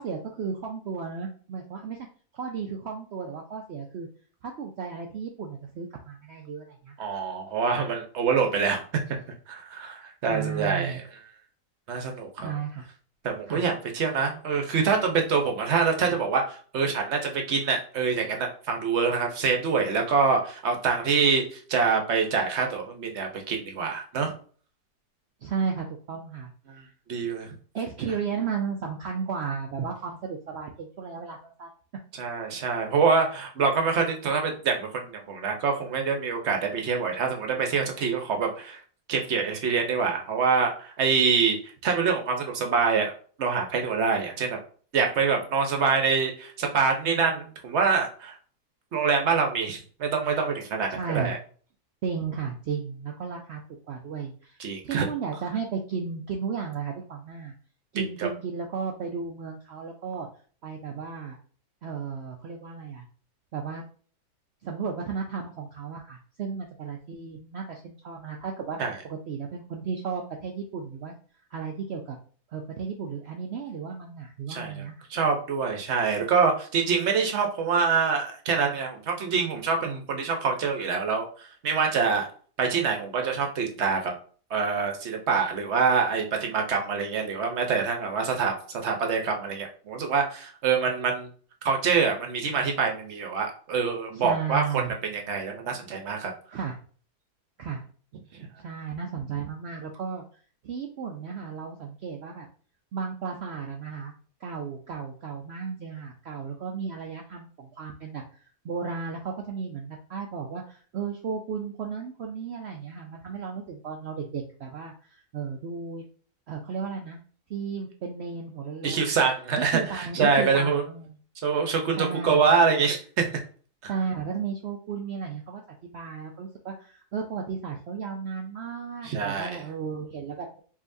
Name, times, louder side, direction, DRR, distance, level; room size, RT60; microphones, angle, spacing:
voice 1, 0.0-2.0 2.3-4.1 4.4-7.1 10.3-11.0 12.4-12.9 13.5-13.6 25.4-26.9 27.7-31.7 50.9-51.3 52.0-53.6 53.9-54.6 54.8-57.5 57.9-60.3 60.6-61.4 61.8-63.1 63.5-63.8 64.6-68.8 69.1-71.1 71.5-72.2 72.5-75.1 94.1-94.9 96.5-96.8 97.6-97.9 98.6-100.2 100.6-102.5 102.9-104.1 104.4-116.1 116.5-117.2 117.5-119.2 119.6-121.2 122.0-122.5 123.9-130.6, right 6 dB, 85° right, 2 dB, 0.5 m, -34 dB
voice 2, 7.0-8.8 9.5-11.0 11.9-12.5 13.2-24.3 26.7-26.8 27.1-27.5 32.2-38.8 39.1-43.1 43.4-44.6 44.9-48.4 48.9-51.4 54.6-55.1 57.9-58.3 68.8-69.0 74.5-82.3 82.6-84.1 84.5-91.3 91.6-96.3 118.8-120.8 121.4-123.3 123.8-123.9 129.0-129.6, right 5 dB, 55° right, 3 dB, 0.9 m, -25 dB
4.9 x 2.8 x 2.6 m, 0.43 s
omnidirectional pair, 1.7 m